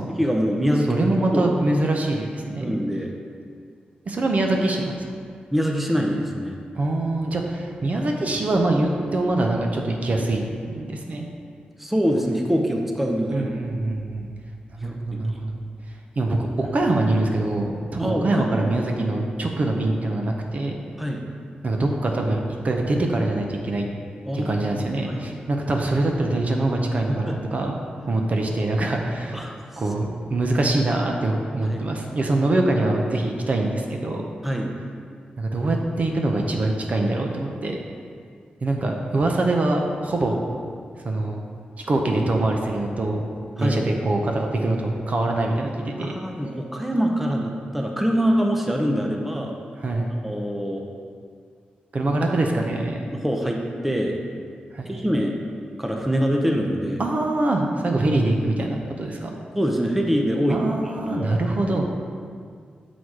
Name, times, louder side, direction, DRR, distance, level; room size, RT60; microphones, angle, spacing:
voice 1, 0.1-0.9 1.3-1.4 2.6-3.1 5.5-6.6 11.8-13.5 14.8-15.4 18.0-18.7 21.0-21.3 24.2-25.2 27.3-27.4 29.3-29.6 31.7-31.8 34.4-34.8 43.6-43.9 46.0-49.6 50.2-50.8 53.1-54.2 54.8-55.4 55.8-57.0 59.6-60.6 61.1-61.4, equal, 5° right, 1 dB, 0.6 m, -24 dB
voice 2, 0.9-2.7 4.1-5.0 6.7-11.3 13.3-14.3 14.8-15.5 16.2-20.8 21.6-23.9 24.3-27.8 28.1-29.4 29.8-34.3 35.4-37.8 38.6-40.4 41.0-41.4 41.8-43.2 43.6-46.1 49.8-50.1 51.9-53.0 54.7-54.9 57.0-59.3 60.5-61.9, right 2 dB, 50° right, 1 dB, 0.7 m, -24 dB
6.2 x 4.0 x 4.7 m, 2.1 s
cardioid pair, 80°, 3 cm